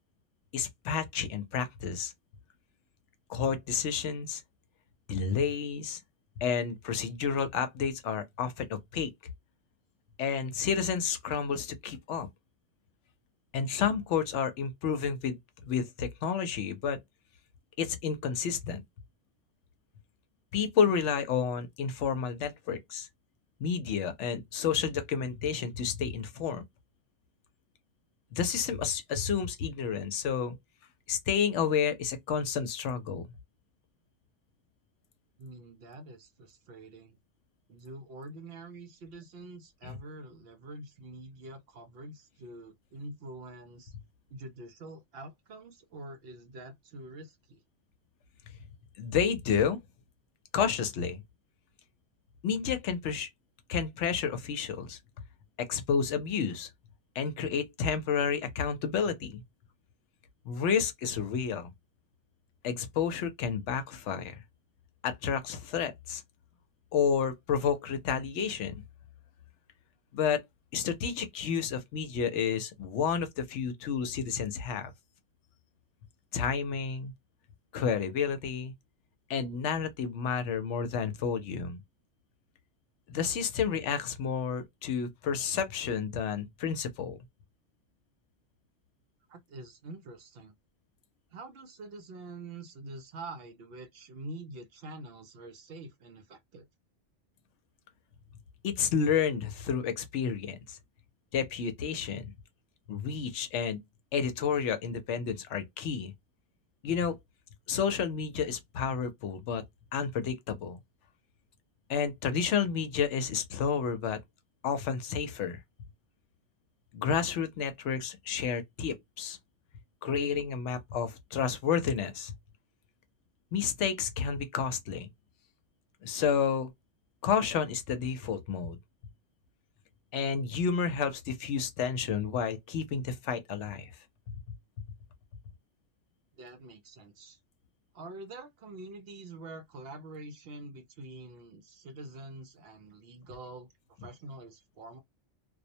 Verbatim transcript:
is patchy in practice. Court decisions, delays, and procedural updates are often opaque, and citizens scrambles to keep up. And some courts are improving with, with technology, but it's inconsistent. People rely on informal networks, media, and social documentation to stay informed. The system as- assumes ignorance, so staying aware is a constant struggle. Mm, that is frustrating. Do ordinary citizens ever leverage media coverage to influence judicial outcomes, or is that too risky? They do, cautiously. Media can, pres- can pressure officials, expose abuse, and create temporary accountability. Risk is real. Exposure can backfire, attract threats, or provoke retaliation. But strategic use of media is one of the few tools citizens have. Timing, credibility, and narrative matter more than volume. The system reacts more to perception than principle. That is interesting. How do citizens decide which media channels are safe and effective? It's learned through experience. Reputation, reach, and editorial independence are key. You know, social media is powerful but unpredictable, and traditional media is slower but often safer. Grassroots networks share tips, creating a map of trustworthiness. Mistakes can be costly, so caution is the default mode, and humor helps diffuse tension while keeping the fight alive. That makes sense. Are there communities where collaboration between citizens and legal professional is formal?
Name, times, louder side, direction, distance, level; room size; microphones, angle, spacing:
voice 1, 0.5-2.1 3.3-4.4 5.1-6.0 6.4-9.1 10.2-12.3 13.5-17.0 17.8-18.8 20.5-23.1 23.6-26.6 28.3-30.6 31.1-33.2 39.8-40.0 49.0-49.8 50.5-51.2 52.4-53.3 53.7-55.0 55.6-56.7 57.2-59.4 60.5-61.7 62.6-64.4 65.0-66.2 66.9-68.8 70.1-70.4 70.7-74.9 76.3-77.1 77.7-78.7 79.3-81.8 83.1-87.2 98.6-100.8 101.3-102.3 102.9-103.8 104.1-106.1 106.8-107.2 107.7-109.6 109.9-110.8 111.9-114.2 114.6-115.6 116.9-119.4 120.0-122.3 123.5-125.1 126.0-126.7 127.2-128.8 130.1-133.9 134.3-134.4, left 7 dB, 75° left, 0.9 m, -30 dB
voice 2, 35.4-37.2 37.7-44.0 44.3-47.6 89.3-90.5 91.3-96.7 136.4-137.4 137.9-143.7 144.0-145.0, right 2 dB, 65° right, 0.7 m, -46 dB
2.3 x 2.0 x 2.7 m
omnidirectional pair, 1.2 m